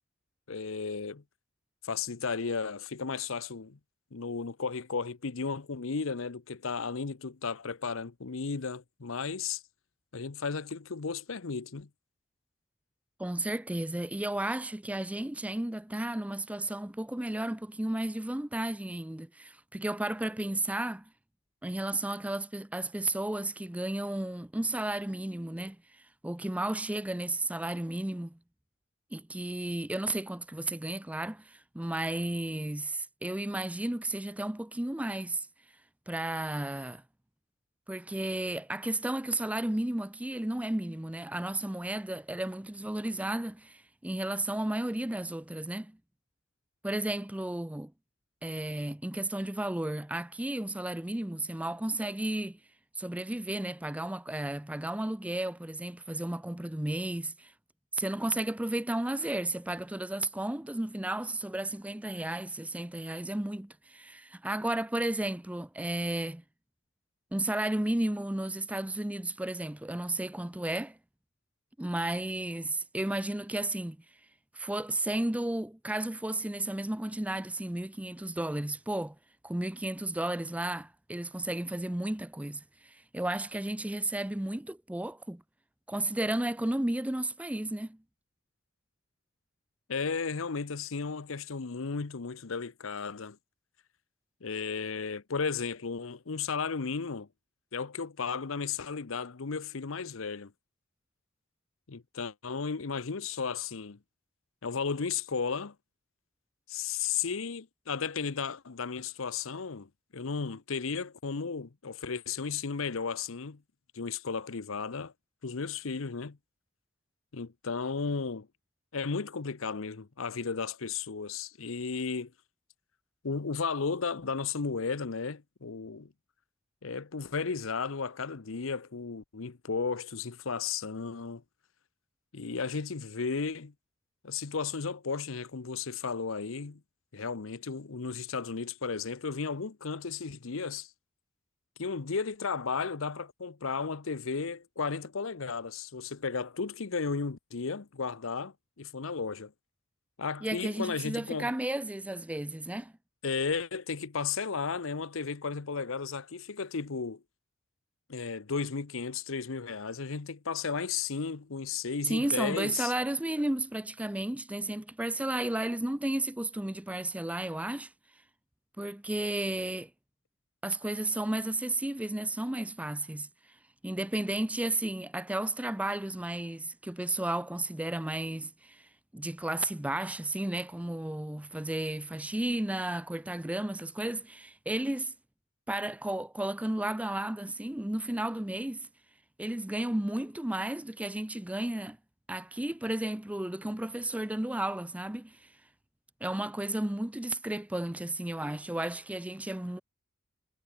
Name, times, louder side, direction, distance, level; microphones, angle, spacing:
voice 1, 0.5-1.2 1.8-3.8 4.1-9.6 10.1-11.9 89.9-93.4 94.4-97.3 97.7-100.5 101.9-104.0 104.6-105.7 106.7-113.6 113.9-115.1 115.4-116.4 117.3-118.5 118.9-122.3 123.2-126.1 126.8-131.4 132.3-133.7 134.2-136.8 137.1-140.9 141.8-149.5 150.2-151.5 153.2-157.2 158.1-162.9, left 5 dB, 75° left, 0.8 m, -34 dB
voice 2, 13.2-21.1 21.6-28.4 29.1-35.5 36.1-37.0 37.9-46.0 46.8-47.9 48.4-52.6 52.9-57.5 57.9-66.4 67.3-71.0 71.8-74.0 74.5-79.2 79.4-85.4 85.9-88.0 150.4-152.9 162.0-167.9 168.8-169.9 170.6-173.6 173.8-185.1 185.7-188.9 189.4-192.0 192.3-195.5 196.2-199.8, right 1 dB, 5° right, 0.5 m, -33 dB
head